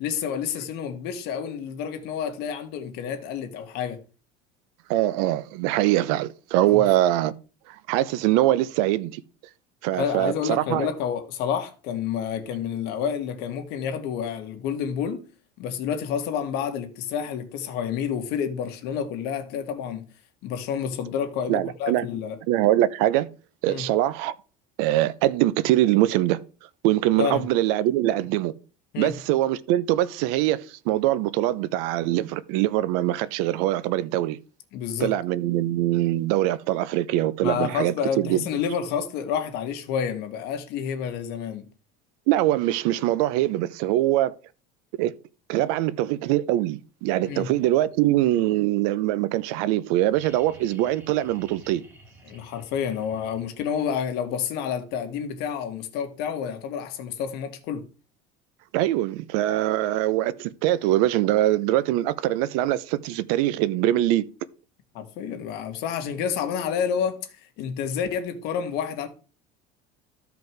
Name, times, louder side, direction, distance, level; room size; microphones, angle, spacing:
voice 1, 0.0-4.0 6.7-6.8 10.0-15.2 15.6-20.1 20.4-22.4 23.7-23.9 27.2-27.4 28.9-29.1 34.7-35.1 37.4-41.7 47.2-47.5 52.3-57.9 64.9-69.1, left 7 dB, 65° left, 2.0 m, -29 dB
voice 2, 4.9-7.3 7.7-9.2 9.8-10.9 21.5-22.1 22.5-23.3 23.6-24.3 24.8-26.4 26.8-28.5 29.0-34.4 35.0-38.4 42.3-44.3 45.0-45.1 45.5-51.8 58.7-64.2, right 14 dB, 80° right, 0.8 m, -23 dB
sound 1, 50.1-53.9 55.6-55.7, right 1 dB, 10° right, 2.5 m, -51 dB
14.0 x 5.1 x 4.6 m
cardioid pair, 145°, 18 cm